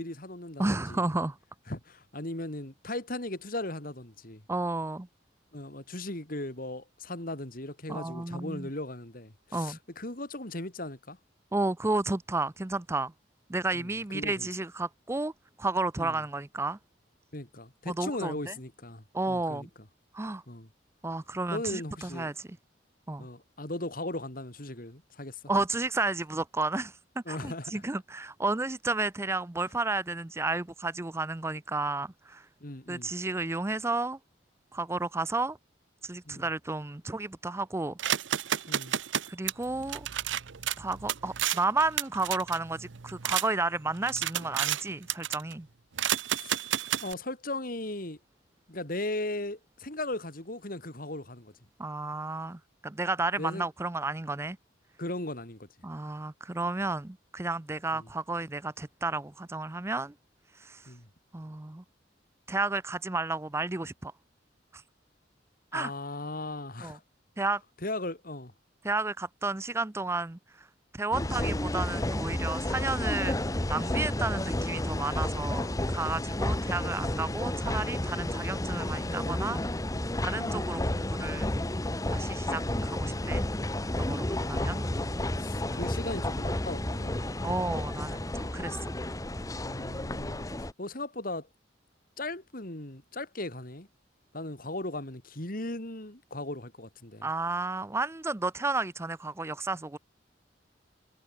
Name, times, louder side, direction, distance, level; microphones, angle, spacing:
voice 1, 0.0-1.1 1.7-4.4 5.5-11.2 13.7-14.5 16.0-16.2 17.3-19.7 20.5-20.7 21.5-22.3 23.2-25.4 27.2-27.8 32.6-33.1 36.2-36.5 38.7-39.0 46.3-46.6 47.0-48.2 48.7-51.5 53.4-53.6 55.0-55.7 57.9-58.1 60.8-61.1 65.7-67.0 67.8-68.5 71.2-71.4 72.8-73.1 84.5-87.2 89.6-90.5 90.8-91.5 92.2-93.9 94.3-97.3, left 2 dB, 50° left, 3.5 m, -38 dB
voice 2, 0.6-1.4 4.5-5.1 7.9-8.7 9.5-9.8 11.5-13.1 13.5-15.3 15.6-16.8 17.9-18.5 19.1-19.7 20.1-20.4 21.0-22.5 23.1-23.3 25.5-27.0 27.3-32.4 32.9-34.2 34.7-35.6 36.0-38.0 39.3-40.1 40.8-45.7 51.8-54.6 55.8-60.1 60.6-60.9 61.3-61.8 62.5-64.1 64.7-64.8 65.7-65.9 66.8-67.0 67.4-67.6 68.8-70.7 70.9-75.7 75.9-79.6 80.2-81.5 82.1-83.4 83.9-84.8 87.4-88.8 97.2-100.0, right 3 dB, 15° right, 0.5 m, -32 dB
sound 1, 38.0-43.5 43.9-44.8 45.1-45.5 46.0-47.1, right 10 dB, 85° right, 0.8 m, -31 dB
sound 2, 71.1-90.7, left 1 dB, 20° left, 1.2 m, -31 dB
head